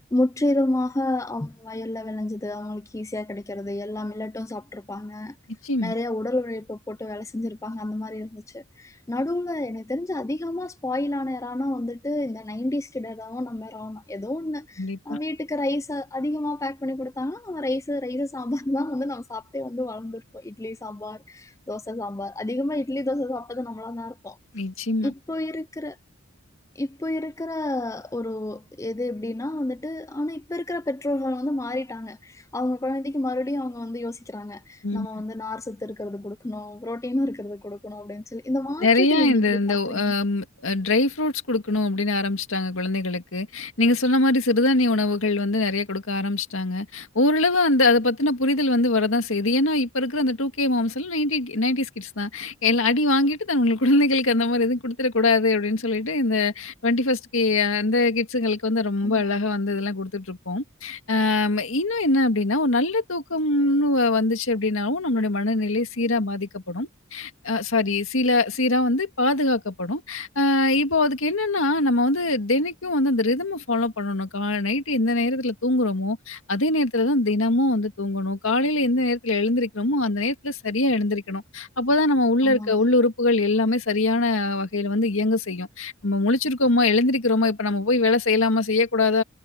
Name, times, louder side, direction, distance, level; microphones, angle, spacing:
voice 1, 0.1-5.3 5.8-24.4 25.0-26.0 26.8-40.1 59.0-59.2 82.4-82.8, left 1 dB, 15° left, 0.5 m, -30 dB
voice 2, 14.8-15.2 24.5-25.1 34.8-35.1 38.8-89.2, left 2 dB, 75° left, 2.0 m, -23 dB
head